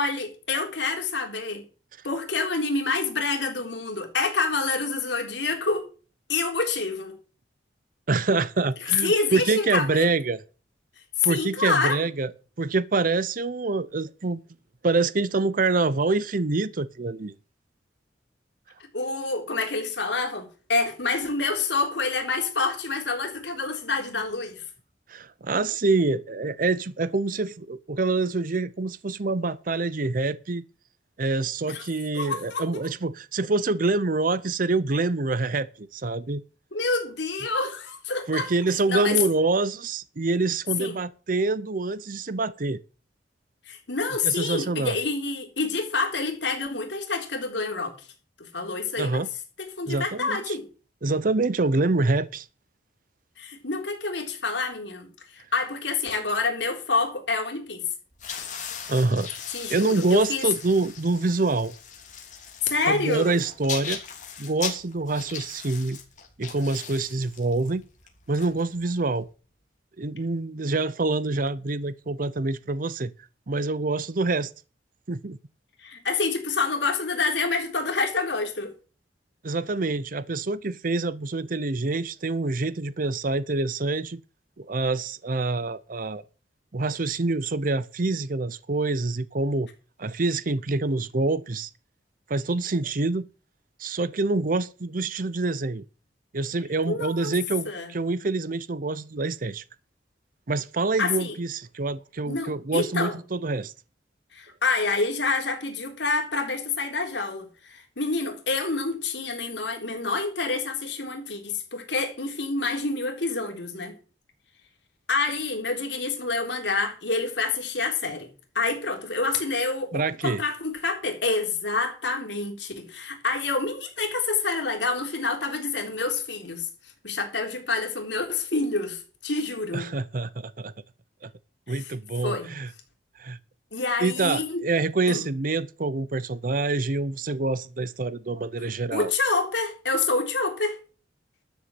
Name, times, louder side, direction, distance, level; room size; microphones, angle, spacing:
voice 1, 0.0-1.6 2.0-5.9 6.3-7.2 9.0-10.1 11.2-12.0 18.9-24.6 31.7-31.8 32.2-32.8 36.7-38.5 38.9-39.2 40.8-41.0 43.7-47.9 48.4-49.2 49.6-50.7 53.4-57.8 59.5-60.4 62.6-63.4 75.8-78.7 96.9-97.3 97.7-97.9 101.0-101.4 102.3-103.2 104.3-113.9 115.1-118.3 118.6-126.7 127.0-129.9 131.7-131.9 132.2-132.6 133.7-134.6 135.1-135.3 138.9-140.8, left 3 dB, 75° left, 3.7 m, -27 dB
voice 2, 8.1-10.4 11.2-12.3 12.6-14.4 14.8-17.3 25.1-30.6 31.2-36.4 38.3-42.8 44.2-45.0 49.0-49.3 49.9-50.6 51.0-52.5 58.9-59.3 59.7-61.7 62.8-64.0 64.4-66.0 66.4-67.8 68.3-69.3 70.0-73.1 73.5-74.5 75.1-75.4 79.4-84.2 84.6-86.2 86.7-89.7 90.0-91.7 92.3-93.2 93.8-95.8 96.3-99.6 100.5-103.7 119.9-120.4 129.7-130.7 131.2-131.3 131.7-132.7 133.2-133.4 134.0-139.1, right 3 dB, 50° right, 0.7 m, -26 dB
sound 1, 58.1-69.2, left 7 dB, 45° left, 3.4 m, -39 dB
12.5 x 7.0 x 7.9 m
head